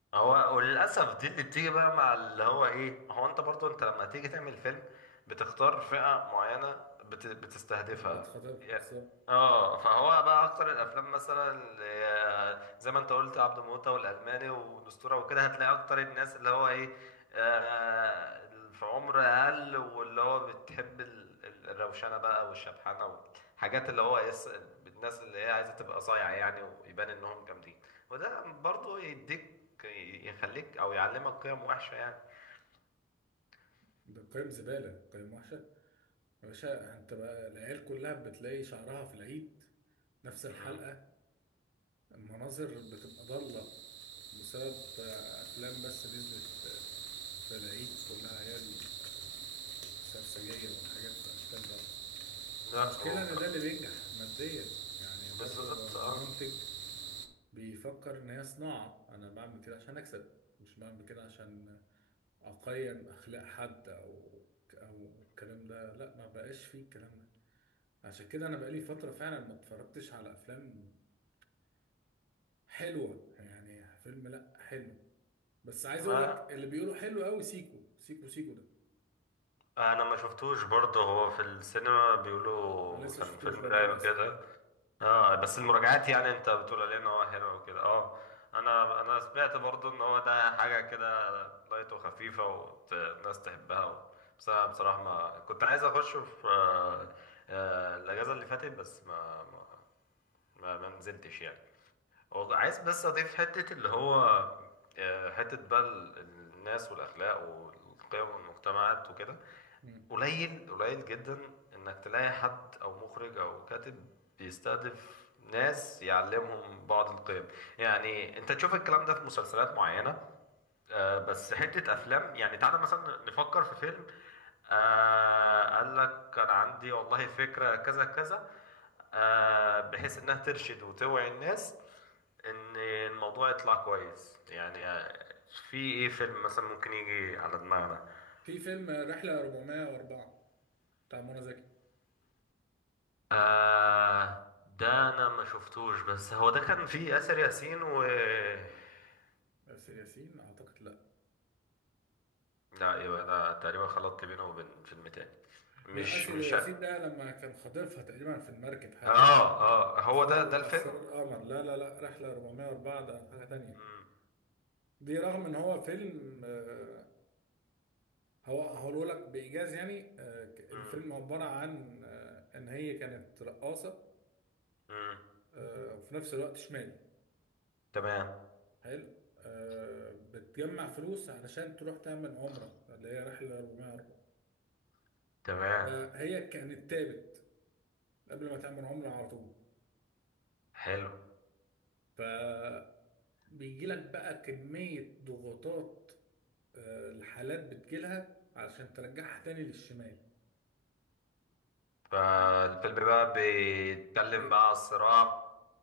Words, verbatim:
هو وللاسف دي اللي بتيجي بقى مع اللي هو ايه، هو انت برضو انت لما تيجي تعمل فيلم بتختار فئة معينة بت... بتستهدفها. بتخاطب يا- بالظبط. اه فهو بقى اكتر الافلام مثلا اللي زي ما انت قلت عبد الموتى والالماني والاسطوره وكده، هتلاقي اكتر الناس اللي هو ايه، آه في عمر اقل، واللي هو بتحب ال- ال- الروشنه بقى والشبحانه والحاجات اللي هو يس... الناس اللي هي عايزه تبقى صايعه يعني ويبان انهم جامدين. وده برضو يديك يخليك او يعلمك قيم وحشه يعني. ده قيم زبالة، قيم وحشة. يا باشا انت بقى العيال كلها بتلاقي شعرها في العيد نفس مم. الحلقة. المناظر بتبقى ضالة بسبب أفلام بس نزلت في العيد، كلها عيال سرسجية والحاجات وأشكال بقى. لا المشكلة إن ده اللي بينجح ماديا، يعني برضو بالظبط لو اه. المنتج بيفكر إن هي صناعة، أنا بعمل كده عشان أكسب، مش بعمل كده عشان أقيم أخلاق حد أو أو الكلام ده. لا، ما بقاش فيه الكلام ده. عشان كده أنا بقالي فترة فعلا ما اتفرجتش على أفلام حلوة. يعني فيلم لا حلو، بس عايز أقول ما لك اللي بيقولوا حلو قوي سيكو سيكو سيكو ده. انا ما شفتوش برضه، هو في السينما أنا بيقولوا لسه كان شفتوش فيلم برضه رايق للأسف. وكده. اه بس المراجعات يعني انت بتقول عليه ان هو حلو وكده اه. انا انا سمعت برضه ان هو ده حاجه كده لايت وخفيفه والناس تحبها و... بس انا بصراحه ما كنت عايز اخش في آه، آه، الاجازه اللي فاتت، بس ما ما ما, ما نزلتش يعني. وعايز بس اضيف حته اللي هو آه، حته بقى ال- الناس والاخلاق والقيم والمجتمعات وكده. مم. قليل قليل جدا انك تلاقي حد او مخرج او كاتب بيستهدف ناس يعلمهم بعض القيم. يعني انت تشوف الكلام ده في مسلسلات معينة، آه بس حتة افلام يعني تعالى مثلا نفكر في فيلم، آه قال لك كان عندي والله فكرة كذا كذا، آه بحيث انها ترشد وتوعي الناس ان الموضوع يطلع كويس يعني. آه في ايه فيلم مثلا ممكن يجي على دماغنا؟ في فيلم رحلة أربعمية وأربعة بتاع منى زكي. آه ده انا ما شفتوش، بس هو ده كان فيه آسر ياسين و آسر ياسين أعتقد لأ. لا يبقى ده تقريبا خلطت بينه وبين فيلم تاني. لا، مش آسر مش ياسين اه ده لما كان خاطفها تقريبا في المركب حاجة كده. اه هو ده ده أسرار أسرار الفيلم. القمر. لا لا لا، رحلة أربعمية وأربعة ده حاجة تانية. مم. دي رغم إن هو فيلم آه، هو هقول لك بإيجاز يعني آه، مم. الفيلم عبارة عن آه، إن هي كانت رقاصة مم. آه، وفي نفس الوقت شمال. تمام. حلو. آه، بتجمع فلوس علشان تروح تعمل عمرة اللي هي رحلة أربعمية وأربعة. تمام. فهي كانت تابت قبل ما تعمل عمرة على طول. حلو. فبيجي لك بقى كمية ضغوطات، آه، الحالات بتجيلها علشان ترجعها تاني للشمال. فالفيلم بقى بيتكلم بقى على الصراع.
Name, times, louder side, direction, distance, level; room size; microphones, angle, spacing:
voice 1, 0.1-5.1 5.4-8.2 8.7-8.8 9.3-24.6 25.0-27.7 28.1-29.4 29.8-32.6 40.6-40.7 52.7-53.2 55.3-56.2 76.1-76.3 79.8-84.6 85.0-94.0 94.5-99.6 100.6-101.5 102.3-104.5 105.0-107.7 108.1-109.6 110.1-114.0 114.4-120.1 120.9-128.8 129.1-131.7 132.4-134.1 134.5-135.1 135.5-138.3 143.3-144.4 144.8-149.0 152.7-155.2 155.9-156.6 159.0-160.8 163.8-164.0 170.7-170.9 174.9-175.2 177.9-178.3 185.4-185.9 190.7-191.1 202.1-205.3, left 5 dB, 50° left, 0.6 m, -31 dB
voice 2, 8.0-9.1 34.1-35.7 36.4-39.5 40.2-41.0 42.1-43.7 44.3-46.8 47.5-49.3 50.0-51.9 52.8-54.7 55.0-56.6 57.5-60.3 60.6-61.8 62.4-64.4 64.7-67.2 68.0-70.9 72.7-75.0 75.6-78.6 82.9-84.0 109.8-110.0 138.4-140.3 141.1-141.6 149.7-151.0 155.7-159.3 160.2-163.8 165.0-167.1 168.4-174.0 175.5-176.9 178.8-179.1 179.4-184.2 185.8-187.3 188.3-189.5 192.2-192.9 193.5-195.9 196.7-200.2 202.3-202.5 204.4-204.5, right 3 dB, 60° right, 0.5 m, -42 dB
sound 1, 42.8-57.3, right 8 dB, 80° right, 0.8 m, -44 dB
9.0 x 3.8 x 5.4 m
head